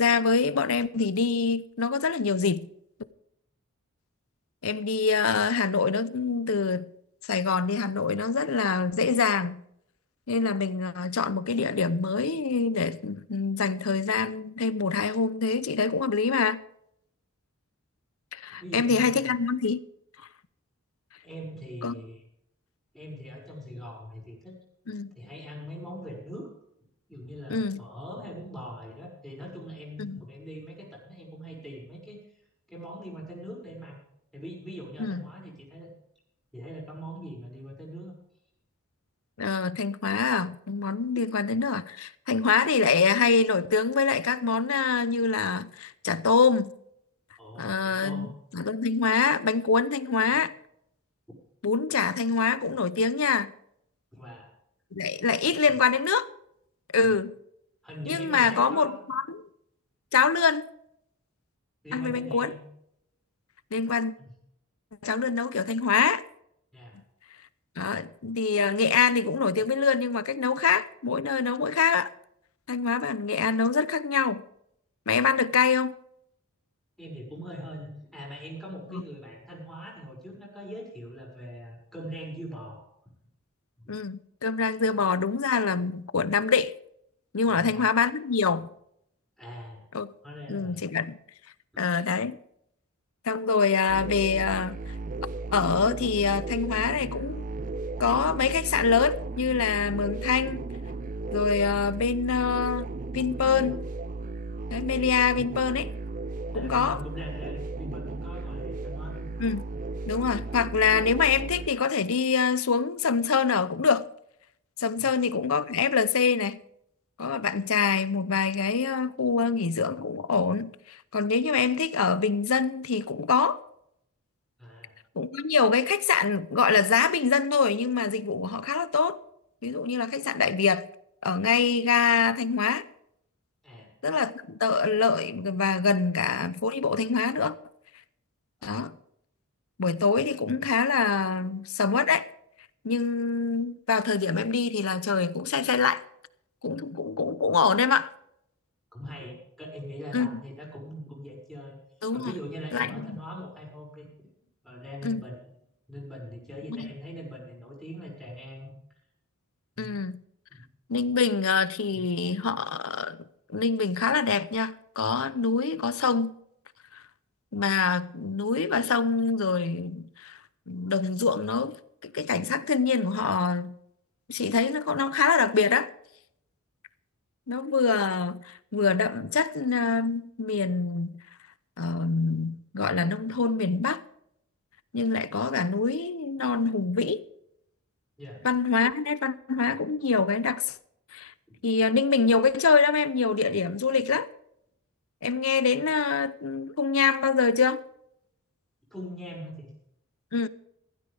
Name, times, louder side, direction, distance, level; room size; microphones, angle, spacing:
voice 1, 0.0-2.7 4.6-6.9 7.3-9.6 10.3-16.6 18.3-19.8 21.8-21.9 24.9-25.1 27.5-27.8 30.0-30.2 35.0-35.3 39.4-46.7 47.6-48.3 48.5-50.5 51.6-53.5 54.9-56.3 56.9-57.3 58.1-59.4 60.1-60.7 61.9-62.5 63.7-64.1 65.0-66.2 67.8-72.1 72.7-74.4 75.1-76.0 78.9-79.0 83.9-86.7 87.3-88.7 89.9-90.1 90.5-91.2 91.8-92.4 93.2-94.8 95.5-97.4 98.0-100.7 101.3-102.9 103.1-103.9 104.7-105.9 106.5-107.0 109.4-109.6 110.1-114.1 114.8-116.6 117.2-123.6 125.2-129.2 129.6-130.9 131.2-132.8 134.0-137.5 138.6-139.0 139.8-142.2 142.8-146.0 146.6-148.1 150.1-150.3 152.0-152.3 152.7-153.2 155.0-155.2 156.7-156.9 159.8-160.2 160.9-163.2 163.5-166.3 167.5-170.4 170.7-171.8 172.0-173.7 174.3-175.9 177.5-181.2 181.8-184.0 184.9-187.2 188.4-190.8 191.1-191.3 191.6-194.3 195.2-197.8 200.3-200.5, left 5 dB, 75° left, 0.7 m, -25 dB
voice 2, 18.6-19.3 21.2-22.2 22.9-24.6 25.1-26.5 27.1-32.2 32.7-34.0 34.3-35.9 36.5-38.2 47.4-48.3 54.1-54.5 55.4-55.8 57.8-59.1 61.8-62.6 64.2-64.3 66.7-67.0 77.0-82.9 83.8-83.9 84.8-84.9 87.4-87.9 89.4-89.8 90.2-90.8 91.7-91.8 106.5-109.3 115.0-115.1 124.6-124.9 133.6-133.9 148.9-151.8 152.1-154.1 154.6-155.4 155.9-158.8 159.8-160.0 160.5-160.6 161.9-162.0 188.2-188.4 198.9-199.7, equal, ahead, 6.2 m, -41 dB
sound 1, 93.9-111.7, right 3 dB, 35° right, 0.4 m, -35 dB
16.5 x 15.0 x 3.5 m
head